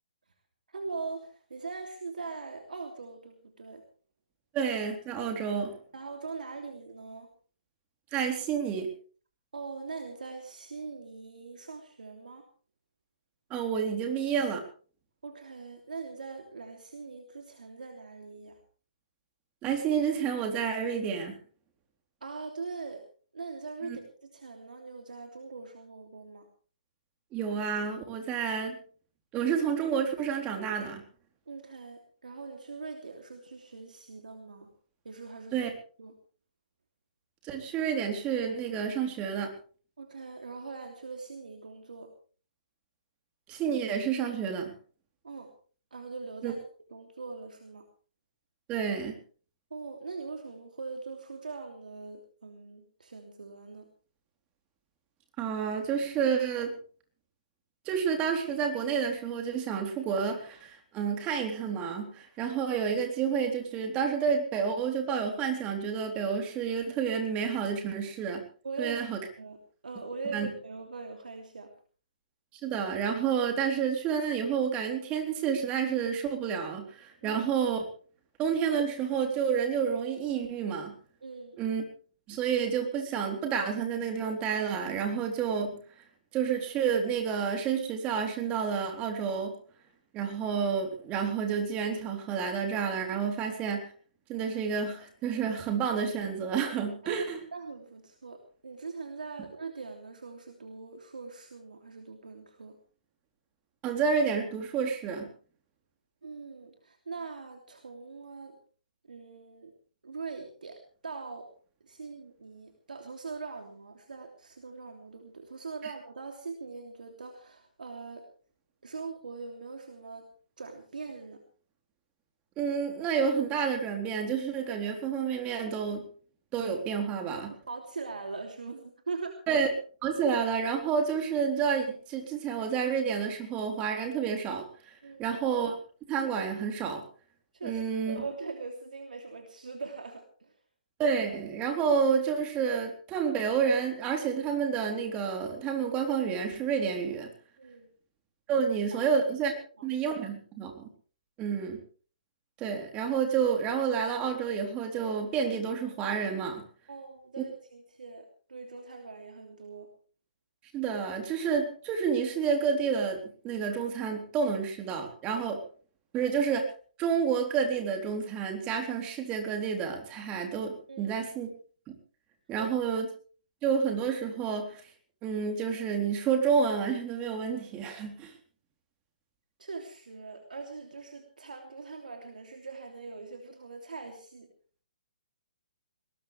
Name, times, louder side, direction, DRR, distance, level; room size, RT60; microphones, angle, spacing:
voice 1, 0.7-3.8 5.9-7.3 9.5-12.5 15.2-18.6 22.2-23.0 23.3-26.5 31.5-34.7 35.0-35.7 36.0-36.1 40.0-42.1 45.2-45.5 45.9-46.6 46.9-47.9 49.7-53.9 68.6-69.0 69.4-69.6 69.8-71.7 77.2-77.4 81.2-81.6 97.0-97.2 97.5-102.8 106.2-108.6 109.1-109.7 110.0-111.5 111.8-118.3 118.8-120.3 120.6-121.4 127.7-129.4 135.0-135.4 137.5-140.5 147.6-147.9 148.9-149.1 149.8-149.9 156.9-159.9 170.9-171.2 172.6-172.7 179.6-184.5, right 4 dB, 75° right, 3 dB, 3.0 m, -41 dB
voice 2, 4.5-5.8 8.1-8.9 13.5-14.6 19.6-21.4 23.8-24.0 27.3-28.8 29.3-31.0 35.5-35.7 37.4-39.5 43.5-44.7 46.4-46.5 48.7-49.2 55.4-56.7 57.9-68.4 68.8-69.2 70.3-70.5 72.6-77.8 78.4-81.0 81.6-81.8 82.3-85.8 86.3-89.6 90.1-93.9 94.3-97.4 103.8-105.3 115.8-115.9 122.6-126.0 126.5-127.6 129.5-129.7 130.0-135.8 136.1-137.1 137.6-138.2 141.0-147.3 148.5-149.5 149.8-150.9 151.4-151.8 152.6-156.7 160.7-165.6 166.1-166.6 167.0-171.5 171.9-172.0 172.5-173.1 173.6-174.8 175.2-178.3, right 6 dB, 25° right, 4 dB, 3.8 m, -29 dB
21.0 x 18.5 x 3.4 m, 0.40 s
figure-of-eight pair, 135°, 5 cm